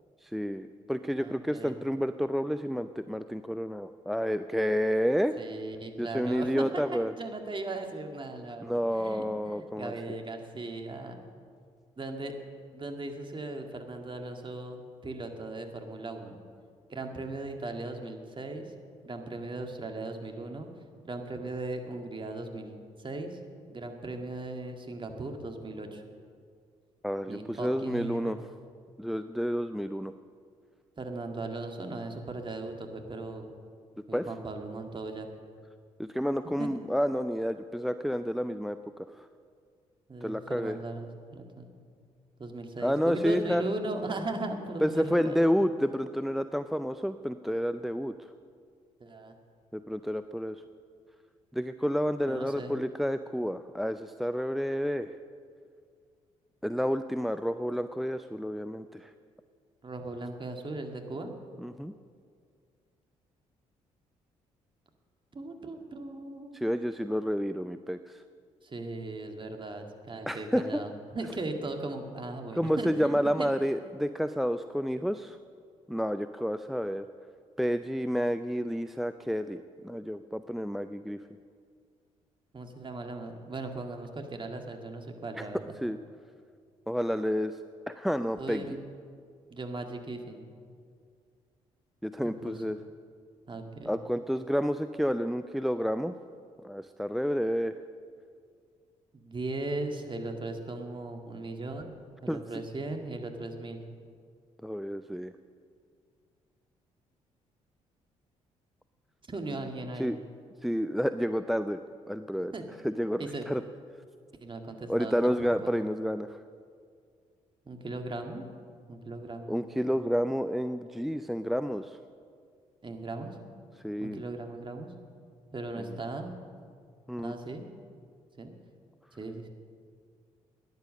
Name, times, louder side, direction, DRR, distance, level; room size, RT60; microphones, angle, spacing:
voice 1, 0.2-5.4 6.0-7.1 8.6-9.9 27.0-28.4 29.0-30.1 34.1-34.3 36.0-38.8 39.2-39.3 40.2-40.8 42.8-43.6 44.8-48.1 49.7-50.6 51.5-55.1 56.6-59.1 61.6-61.9 66.5-68.2 70.3-70.8 72.5-75.4 75.9-77.1 77.6-81.2 85.4-85.5 85.8-86.0 86.9-87.6 87.9-88.8 92.0-92.8 93.9-96.1 96.6-97.7 102.3-102.4 104.6-105.3 110.0-110.2 110.6-111.8 112.1-112.5 112.8-113.6 114.9-116.4 119.5-122.0 123.8-124.2 125.7-126.0 127.1-127.3, equal, ahead, 10 dB, 0.5 m, -30 dB
voice 2, 1.2-1.7 5.4-11.2 12.0-12.4 12.7-16.4 16.9-18.7 19.1-20.7 21.0-23.4 23.7-26.0 27.3-28.4 31.0-33.5 34.1-35.3 36.6-36.7 40.1-41.7 42.4-45.4 49.0-49.4 52.3-52.7 59.8-61.3 65.3-66.6 68.6-73.7 82.5-85.7 88.4-88.8 89.5-90.4 92.2-92.6 93.5-93.9 99.1-101.9 102.2-103.8 109.3-110.2 112.5-112.6 113.2-113.5 114.4-115.7 117.7-118.5 118.9-119.6 119.9-120.0 122.8-123.4 124.0-124.9 125.5-126.3 127.2-127.7 128.4-128.5 129.1-129.5, right 2 dB, 30° right, 4 dB, 1.9 m, -38 dB
13.5 x 10.5 x 6.5 m, 2.1 s
hypercardioid pair, 45°, 17 cm